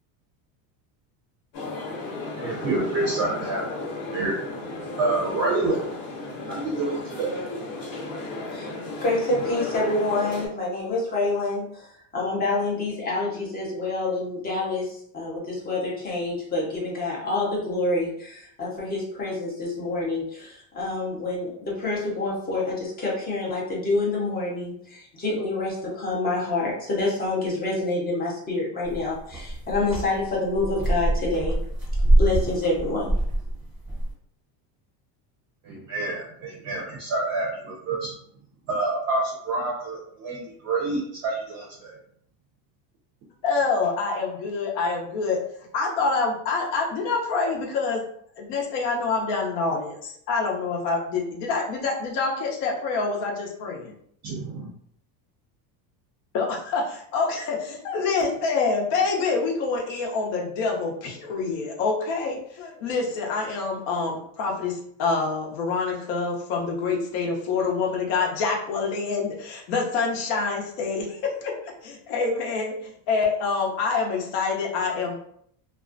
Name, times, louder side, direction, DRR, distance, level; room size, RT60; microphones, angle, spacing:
sound 1, 1.5-10.5, left 2 dB, 85° left, 1.2 m, -34 dB
voice 1, 2.4-3.6 4.1-4.3 5.0-5.8 6.5-7.4 35.6-38.1 38.7-41.9 54.2-54.7, right 2 dB, 35° right, -4 dB, 0.5 m, -27 dB
voice 2, 9.0-11.9 12.1-31.6 32.2-33.2, left 2 dB, 20° left, -4 dB, 0.5 m, -27 dB
sound 2, 28.8-34.1, right 1 dB, 5° right, 0.9 m, -24 dB
voice 3, 43.4-45.4 45.7-48.0 48.4-53.9 56.3-75.1, left 4 dB, 65° left, -1 dB, 0.8 m, -26 dB
2.3 x 2.2 x 2.4 m, 0.66 s
cardioid pair, 155°, 49 cm